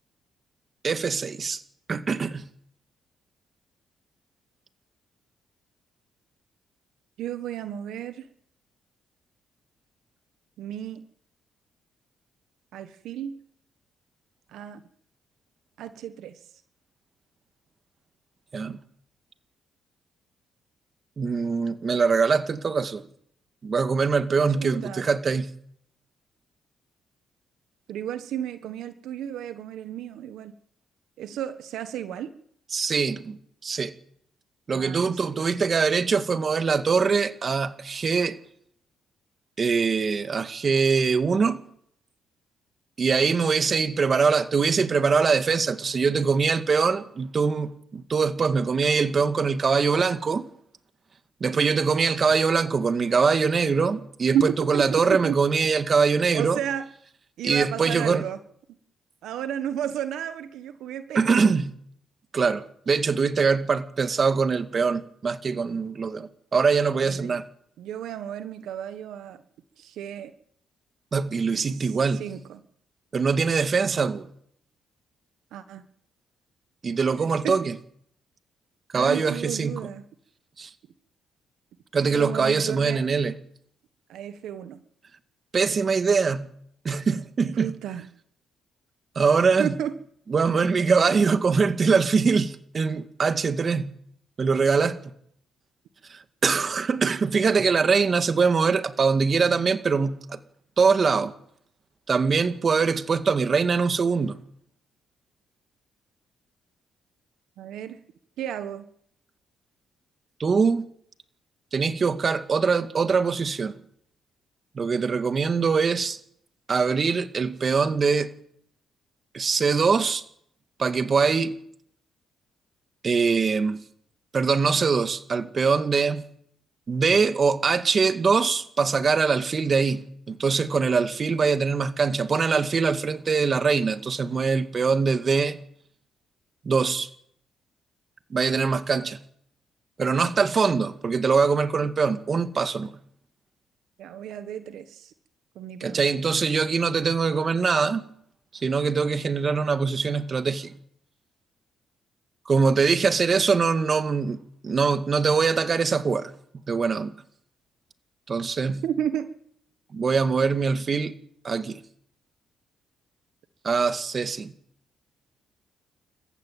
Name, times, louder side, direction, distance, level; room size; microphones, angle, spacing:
voice 1, 0.8-1.6 1.9-2.5 18.5-18.8 21.2-23.0 23.6-25.5 32.7-33.9 34.7-38.4 39.6-41.6 43.0-50.5 51.4-56.6 57.4-58.2 61.2-61.7 62.3-67.4 71.1-72.2 73.1-74.3 76.8-77.8 78.9-79.8 80.6-80.7 81.9-83.3 85.5-86.5 86.8-87.7 89.2-89.7 90.3-93.9 94.4-95.0 96.1-100.4 100.8-101.3 102.1-104.4 110.4-110.8 111.7-113.7 114.8-116.2 116.7-118.3 119.3-120.2 120.8-121.6 123.0-123.8 124.3-126.2 126.9-135.6 136.6-137.1 138.3-139.2 140.0-142.9 145.8-148.0 148.5-150.7 152.5-154.4 154.6-156.3 156.7-157.1 158.3-158.8 159.9-161.2 161.4-161.8 163.6-164.5, right 5 dB, 40° right, 2.0 m, -23 dB
voice 2, 7.2-8.3 10.6-11.0 12.7-13.3 14.5-14.8 15.8-16.4 24.5-25.1 27.9-30.5 31.2-32.3 34.7-35.4 54.3-54.4 54.7-54.8 55.1-55.4 56.3-56.9 57.4-58.4 58.7-58.8 59.2-61.5 67.0-67.4 67.8-69.4 69.8-70.3 71.6-72.6 75.5-75.8 77.2-77.6 78.9-80.0 82.1-83.0 84.1-84.8 87.5-88.1 89.6-90.0 107.6-108.0 108.4-108.9 144.0-145.1 145.5-146.1 158.8-159.3, right 10 dB, 80° right, 1.4 m, -33 dB
28.5 x 15.0 x 9.2 m
cardioid pair, 90°, 0 cm